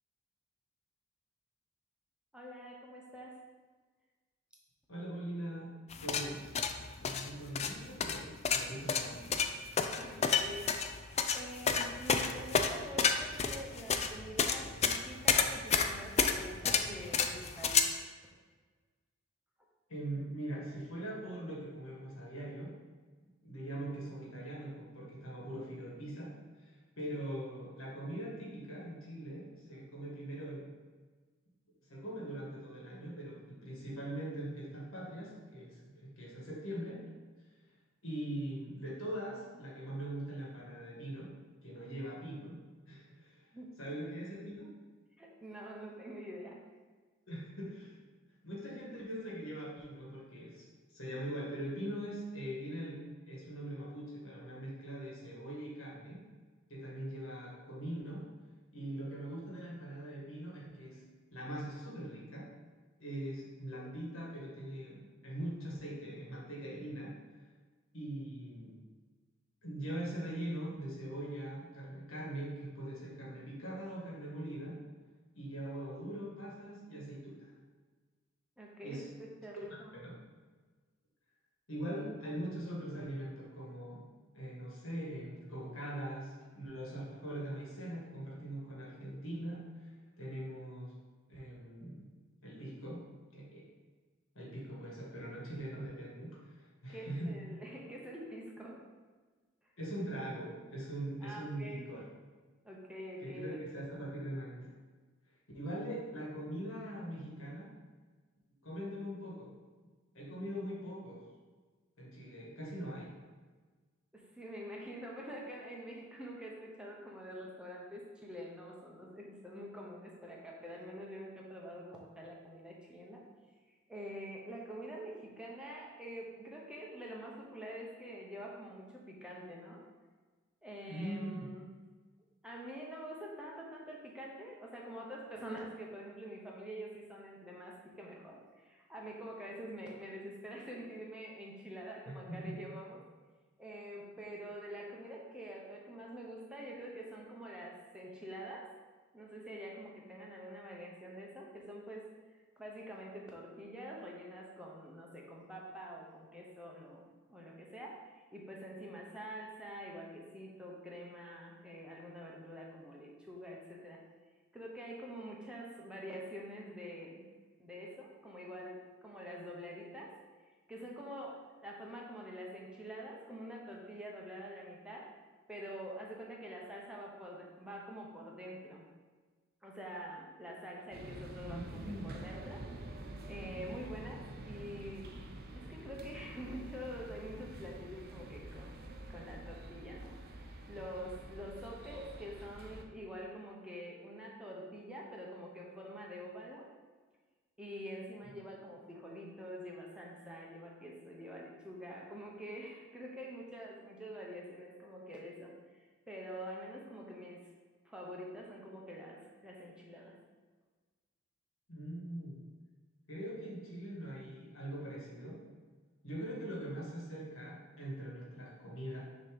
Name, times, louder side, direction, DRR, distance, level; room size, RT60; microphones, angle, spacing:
voice 1, 2.3-3.4 9.8-17.9 18.2-18.3 43.5-43.7 45.2-46.6 78.6-80.0 96.9-98.8 101.2-101.9 102.6-103.9 114.1-123.2 123.9-129.8 130.6-131.7 132.4-143.0 143.6-148.7 149.1-152.1 152.6-164.0 164.5-167.2 167.6-170.1 170.7-175.1 175.5-178.9 179.6-182.6 183.3-185.1 185.6-196.7 197.6-207.5 207.8-210.2, equal, 5° right, -3 dB, 0.8 m, -46 dB
voice 2, 4.9-5.7 6.0-6.5 7.0-9.5 19.9-22.7 23.4-26.3 26.6-30.7 31.9-37.0 38.0-41.3 41.6-42.6 42.9-43.5 43.8-44.7 47.3-48.0 48.4-50.6 50.9-56.2 56.7-58.2 58.7-61.0 61.3-62.5 63.0-67.1 67.9-68.8 69.6-74.8 75.3-77.5 78.8-79.1 79.9-80.1 81.7-84.0 84.3-90.9 91.3-92.1 92.4-93.0 93.3-93.7 94.3-97.3 99.8-102.0 103.2-104.7 105.5-107.7 108.6-109.5 110.1-111.2 112.0-113.2 130.9-131.5 142.1-142.6 181.4-182.2 198.2-198.3 211.7-212.4 213.1-215.4 216.0-219.0, right 1 dB, 80° left, -4 dB, 1.7 m, -42 dB
sound 1, 5.9-17.8, left 6 dB, 30° left, 0.3 m, -30 dB
sound 2, 180.9-192.8, right 1 dB, 50° right, 0.6 m, -47 dB
6.4 x 3.0 x 5.1 m, 1.4 s
head